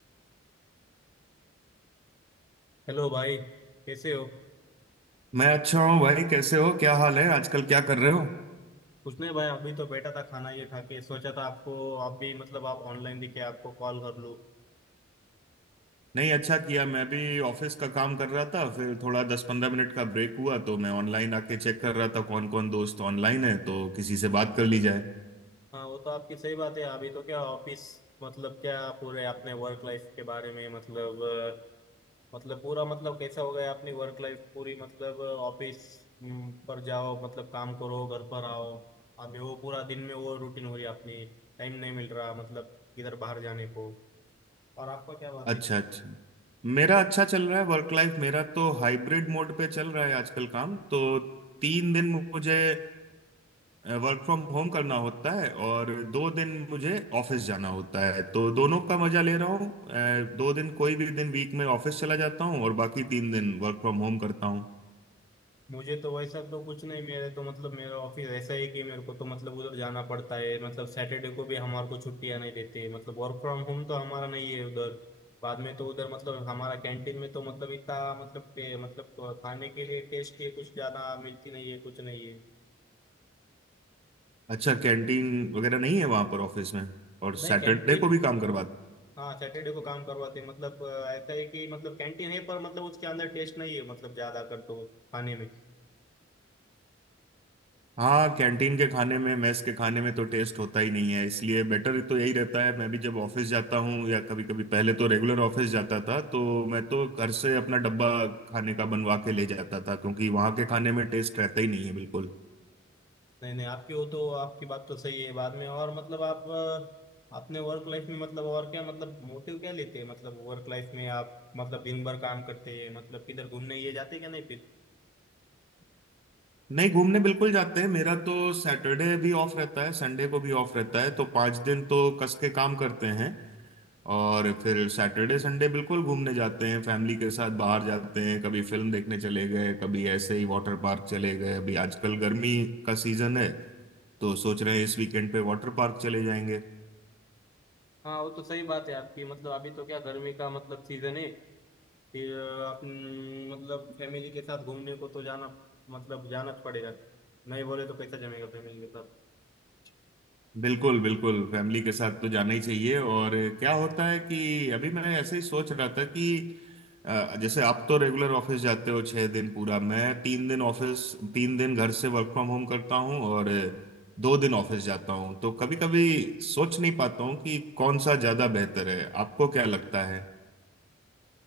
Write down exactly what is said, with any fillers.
Hello भाई, कैसे हो? मैं अच्छा हूँ भाई। कैसे हो? क्या हाल है आजकल? क्या कर रहे हो? कुछ नहीं भाई, अभी तो बैठा था, खाना ये खा के सोचा था आपको, आप भी मतलब आप ऑनलाइन दिखे, आपको कॉल कर लूँ। नहीं, अच्छा किया। मैं भी ऑफिस का काम कर रहा था, फिर थोड़ा दस पंद्रह मिनट का ब्रेक हुआ तो मैं ऑनलाइन आके चेक कर रहा था कौन कौन दोस्त ऑनलाइन है, तो किसी से बात कर ली जाए। हाँ, वो तो आपकी सही बात है। अभी तो क्या ऑफिस, मतलब क्या पूरे अपने वर्क लाइफ के बारे में, मतलब अ, मतलब पूरा, मतलब कैसा हो गया अपनी वर्क लाइफ पूरी, मतलब ऑफिस पर जाओ, मतलब काम करो, घर पर आओ। अभी वो पूरा दिन में वो रूटीन हो रही है अपनी। टाइम नहीं मिल रहा, मतलब किधर बाहर जाने को। और आपका क्या बात है? अच्छा अच्छा। मेरा अच्छा चल रहा है वर्क लाइफ। मेरा तो हाइब्रिड मोड पे चल रहा है आजकल काम तो। तीन दिन मुझे वर्क फ्रॉम होम करना होता है और दो दिन मुझे ऑफिस जाना होता है, तो दोनों का मजा ले रहा हूँ। अ, दो दिन कोई भी दिन वीक में ऑफिस चला जाता हूँ और बाकी तीन दिन वर्क फ्रॉम होम करता हूँ। मुझे तो वैसा तो कुछ नहीं, मेरे तो मतलब मेरा ऑफिस ऐसा है कि मेरे को तो मतलब उधर जाना पड़ता है, मतलब सैटरडे को भी हमारे को छुट्टियां नहीं देते, मतलब वर्क फ्रॉम होम तो हमारा नहीं है उधर। बाद में तो उधर मतलब हमारा कैंटीन में तो मतलब इतना मतलब पे, मतलब खाने के लिए टेस्ट ये कुछ ज़्यादा मिलती नहीं है, कुछ नहीं है। अच्छा, कैंटीन वगैरह नहीं है वहां पर ऑफिस में? और नहीं सैटरडे को कैंटीन। भी काम करवाते? हाँ, सैटरडे को काम करवाते हैं, मतलब अ, ऐसा है कि मतलब कैंटीन है पर मतलब उसके अंदर टेस्ट नहीं है, मतलब ज़्यादा कर तो खाने में। हाँ, कैंटीन के खाने में, मेस के खाने में तो टेस्ट होता ही नहीं है, इसलिए बेटर तो यही रहता है। मैं भी जब ऑफिस जाता हूँ या कभी कभी, पहले तो रेगुलर ऑफिस जाता था, तो मैं तो घर से अपना डब्बा खाने का बनवा के ले जाता था, क्योंकि वहाँ के खाने में टेस्ट रहता ही नहीं है बिल्कुल। नहीं नहीं, आपकी वो तो आपकी बात तो सही है। बाद में और मतलब आप अ, अपने वर्क लाइफ में मतलब और क्या, मतलब मोटिव क्या लेते हैं, मतलब वर्क लाइफ में आप मतलब दिन भर काम करते हैं, मतलब किधर घूमने ये जाते हैं क्या नहीं फिर? नहीं, घूमने बिल्कुल जाते हैं। मेरा तो सैटरडे भी ऑफ रहता है, संडे को भी ऑफ रहता है, तो पाँच दिन तो कस के काम करते हैं। और फिर सैटरडे संडे बिल्कुल घूमने जाते हैं, फैमिली के साथ बाहर जाते हैं, कभी फिल्म देखने चले गए, कभी ऐसे ही वाटर पार्क चले गए। अभी आजकल गर्मी का सीजन है, तो सोच रहे हैं इस वीकेंड पे वाटर पार्क चले जाएंगे। हाँ, वो तो सही बात है आपकी, मतलब अभी तो क्या गर्मी का मतलब सीजन है। फिर अ, अपन मतलब फैमिली के साथ घूमने को तो जाना, मतलब जाना पड़ेगा। नहीं बोले तो कैसा जमेगा फैमिली के साथ। बिल्कुल बिल्कुल, फैमिली के साथ तो जाना ही चाहिए। और क्या होता है कि अभी मैं ऐसे ही सोच रहा था कि अ, जैसे आप तो रेगुलर ऑफिस जाते हो छह दिन पूरा, मैं तीन दिन ऑफिस, तीन दिन घर से वर्क फ्रॉम होम करता हूँ और दो दिन ऑफिस जाता हूँ, तो कभी कभी सोच नहीं पाता हूँ कि कौन सा ज्यादा बेहतर है। आपको क्या लगता है?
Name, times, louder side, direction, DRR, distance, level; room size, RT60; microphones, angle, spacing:
voice 1, 2.9-3.5 3.9-4.4 9.0-14.4 25.7-31.6 32.3-38.8 39.2-42.7 43.0-44.0 44.8-45.6 65.7-75.1 75.4-82.4 87.4-88.2 89.2-95.5 113.4-116.9 117.3-124.6 148.0-151.4 152.1-155.6 155.9-157.0 157.5-159.1, left 2 dB, 20° left, 9 dB, 0.8 m, -36 dB
voice 2, 5.3-8.3 16.1-25.1 45.5-46.2 46.6-51.3 51.6-52.8 53.8-64.7 84.5-86.9 87.2-88.7 98.0-112.3 126.7-133.4 134.1-143.6 144.2-146.6 160.5-166.5 167.0-173.8 174.2-180.2, right 3 dB, 30° right, 10 dB, 0.7 m, -27 dB
22.5 x 20.0 x 7.5 m, 1.3 s
head